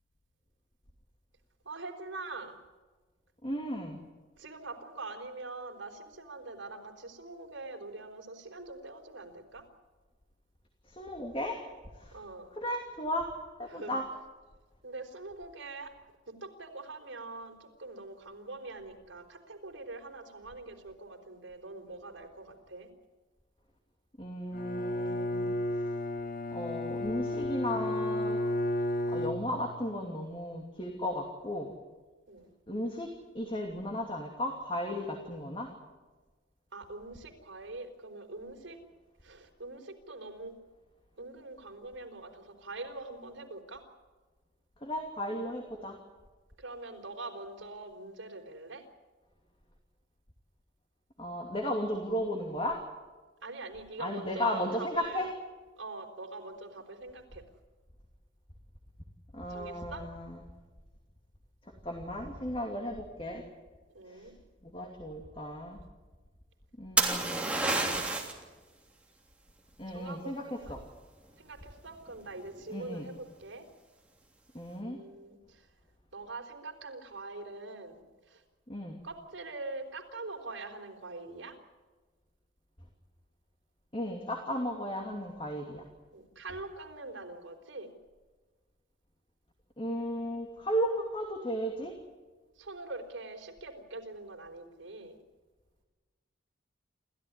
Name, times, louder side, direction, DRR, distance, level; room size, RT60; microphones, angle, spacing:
voice 1, 1.7-2.5 4.4-9.6 12.1-12.5 13.7-14.0 14.8-15.9 16.4-22.9 32.3-32.5 36.7-38.8 39.2-40.5 41.2-43.8 46.6-48.8 53.4-55.2 55.8-57.4 59.5-60.0 63.9-64.3 69.9-70.7 71.4-73.1 73.4-73.6 74.8-75.4 76.1-78.0 78.3-78.4 79.0-81.5 86.1-87.9 92.6-95.2, right 3 dB, 75° right, 4 dB, 4.4 m, -43 dB
voice 2, 3.4-4.0 10.9-11.6 11.9-12.1 12.5-13.3 13.6-14.0 24.2-25.5 26.5-28.4 29.1-31.7 32.7-35.7 44.8-46.0 51.2-52.8 54.0-55.3 59.3-60.4 61.8-63.4 64.1-64.3 64.6-65.8 66.8-68.0 69.8-70.8 72.7-73.1 74.5-75.0 78.7-79.0 83.9-85.8 89.8-91.9, equal, 25° left, 2 dB, 2.6 m, -35 dB
Bowed string instrument, 24.5-30.0, left 1 dB, 45° left, 0.9 m, -33 dB
sound 1, 67.0-68.4 72.1-72.5, right 2 dB, 5° right, 3.2 m, -28 dB
29.0 x 14.5 x 9.7 m, 1.3 s
head